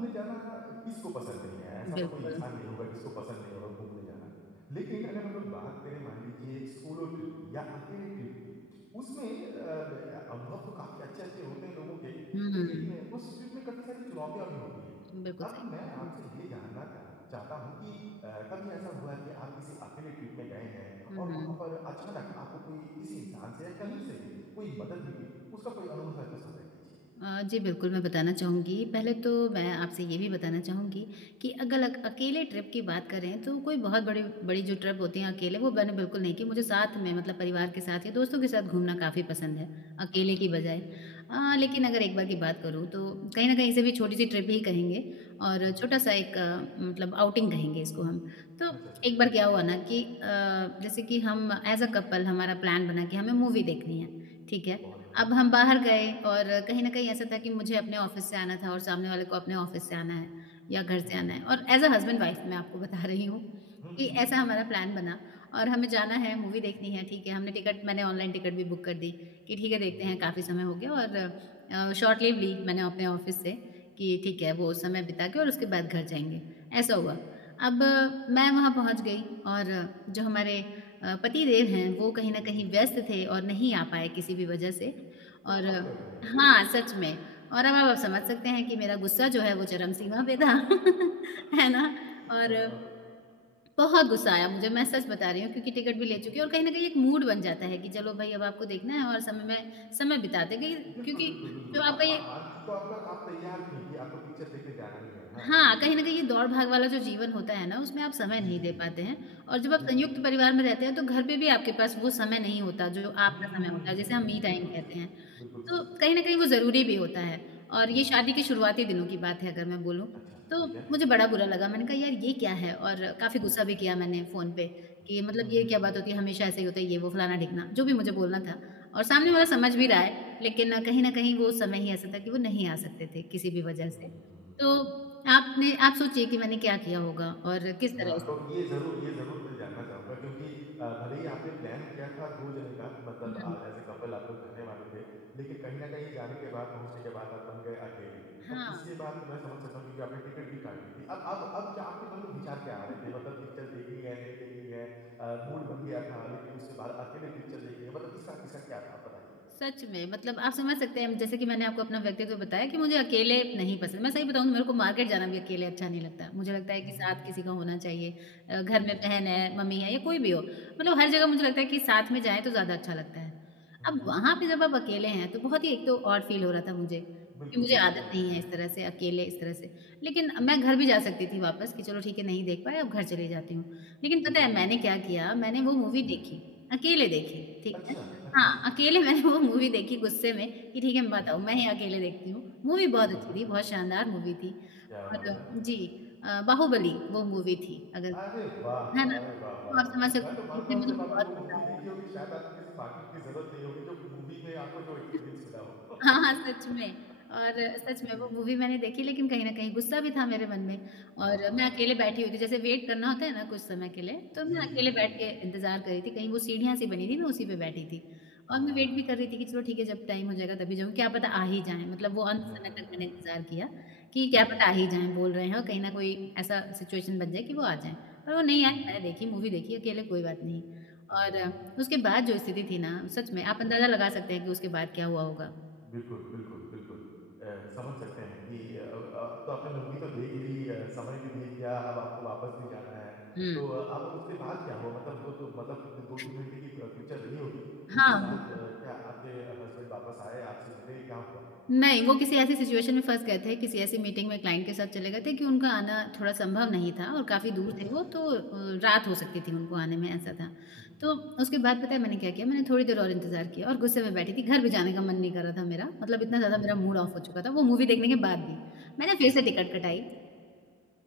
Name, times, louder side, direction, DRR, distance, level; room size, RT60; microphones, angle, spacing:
voice 1, 0.0-4.3 4.7-8.3 8.9-12.1 12.4-14.9 15.4-18.0 18.2-24.3 24.6-25.3 25.5-27.0 40.3-40.4 45.6-45.9 48.7-49.3 54.8-55.3 61.0-61.4 63.8-64.2 69.9-70.1 82.5-82.7 85.5-86.4 92.1-92.8 96.2-96.3 100.8-105.9 108.3-108.9 109.8-110.1 113.3-114.9 115.4-115.9 117.9-118.1 120.3-120.8 125.4-125.7 129.3-129.4 133.8-134.7 137.9-145.0 145.3-148.2 148.5-159.4 166.8-167.3 169.0-169.1 173.8-174.2 177.3-178.1 178.4-178.5 180.4-180.5 184.4-184.5 186.1-186.2 187.7-188.1 188.4-188.6 191.6-191.7 193.1-193.4 194.9-195.5 198.1-199.8 200.2-206.0 207.7-208.3 211.2-211.8 214.5-215.4 218.5-218.9 222.4-223.4 224.5-224.6 228.7-229.0 231.1-231.6 235.8-237.0 237.4-247.6 247.9-251.4 257.9-258.0 260.8-261.3 266.6-266.8, equal, 15° left, -4 dB, 5.4 m, -41 dB
voice 2, 1.9-2.4 12.3-12.9 15.1-15.3 16.0-16.1 21.1-21.6 27.2-39.7 40.0-45.0 45.4-48.8 49.0-54.1 54.5-54.8 55.1-60.3 60.7-63.4 64.0-65.2 65.5-69.1 69.5-71.3 71.7-73.6 74.0-76.4 76.7-77.2 77.6-80.6 81.0-84.9 85.4-85.9 86.2-87.2 87.5-92.7 93.8-99.6 100.0-101.3 101.7-102.2 105.4-109.2 109.5-115.1 115.7-117.4 117.7-120.1 120.5-124.7 125.1-128.6 128.9-130.1 130.4-133.9 134.6-134.9 135.2-138.2 143.3-143.6 148.5-148.8 159.6-168.1 168.5-173.3 173.8-177.0 177.5-179.6 180.0-183.6 184.0-186.4 186.7-187.7 188.3-190.5 190.7-194.5 195.1-195.9 196.2-198.1 198.9-199.2 199.7-200.2 200.7-201.2 201.5-201.8 206.0-206.9 207.3-210.8 211.2-218.0 218.5-223.7 224.1-228.0 228.3-230.6 231.1-235.5 243.4-243.6 247.9-248.4 251.7-268.6 269.0-270.0, left 4 dB, 50° left, 10 dB, 1.0 m, -28 dB
25.0 x 24.5 x 9.8 m, 2.2 s
head